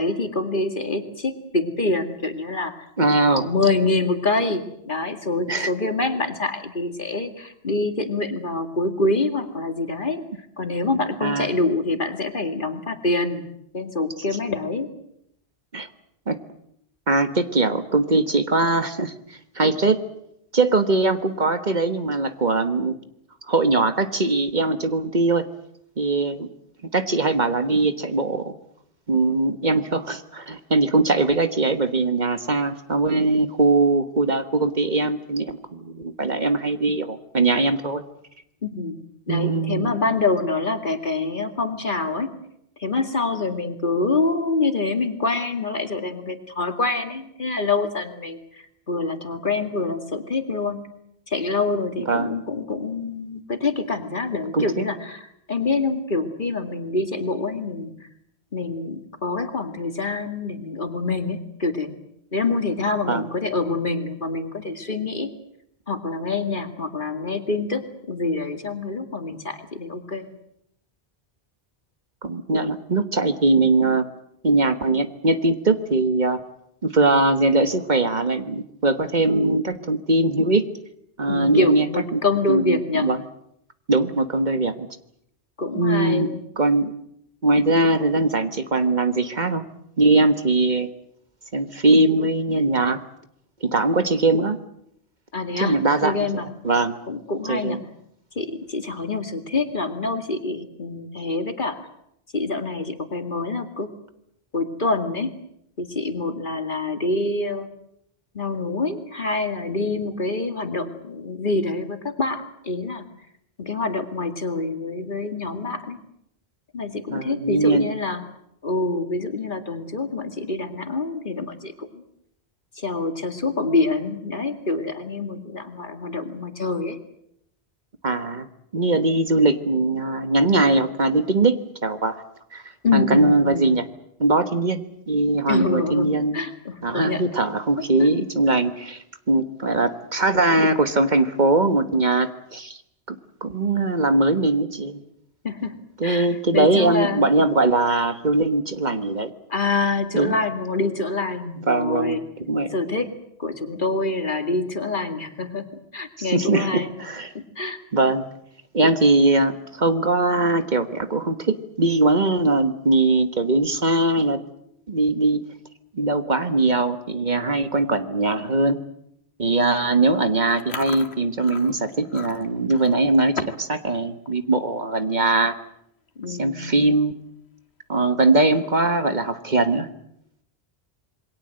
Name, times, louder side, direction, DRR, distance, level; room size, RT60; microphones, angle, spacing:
voice 1, 0.0-2.8 3.3-10.2 10.6-13.4 13.7-14.9 38.6-39.0 39.3-42.3 42.8-50.8 51.3-55.2 55.5-57.9 58.5-62.0 62.3-65.3 65.9-70.4 81.3-83.1 85.6-86.4 95.3-96.5 97.1-97.8 98.4-101.8 102.3-103.9 104.5-105.3 105.8-107.7 108.3-113.1 113.6-116.0 116.7-118.2 118.6-122.0 122.8-127.0 132.8-133.7 135.5-137.2 138.0-138.1 145.4-145.8 146.0-147.3 149.5-152.2 152.7-153.1 153.4-157.0 157.3-157.8 176.2-176.9, left 3 dB, 50° left, 8 dB, 2.3 m, -26 dB
voice 2, 3.0-3.5 5.5-5.7 11.2-11.5 15.7-15.9 16.3-16.4 17.1-20.0 20.5-23.0 23.5-25.5 26.0-26.5 26.9-28.5 29.1-38.0 39.3-39.9 52.1-52.4 54.5-54.8 63.1-63.2 72.2-74.1 74.4-76.4 76.8-80.7 81.2-81.9 82.1-82.2 82.5-83.2 83.9-84.9 85.7-86.9 87.4-89.6 90.0-90.9 91.5-93.0 93.6-94.6 95.6-96.3 96.6-96.9 97.5-97.8 117.1-117.9 128.0-128.5 128.7-132.2 132.5-132.6 132.9-133.8 134.2-136.4 136.8-142.8 143.1-143.2 143.4-145.0 146.0-149.3 150.1-150.4 151.7-152.2 152.5-152.7 156.2-157.3 157.9-158.3 158.7-164.4 164.9-165.4 165.9-168.8 169.4-175.5 176.3-177.1 177.9-179.9, right 2 dB, 45° right, 10 dB, 1.5 m, -21 dB
Chewing mastication, 170.5-173.7 174.0-174.4 174.8-175.0 175.8-175.9 176.1-176.4 176.9-177.0 178.4-179.0, left 5 dB, 75° left, 1.8 m, -36 dB
27.5 x 22.5 x 7.8 m, 0.74 s
omnidirectional pair, 1.1 m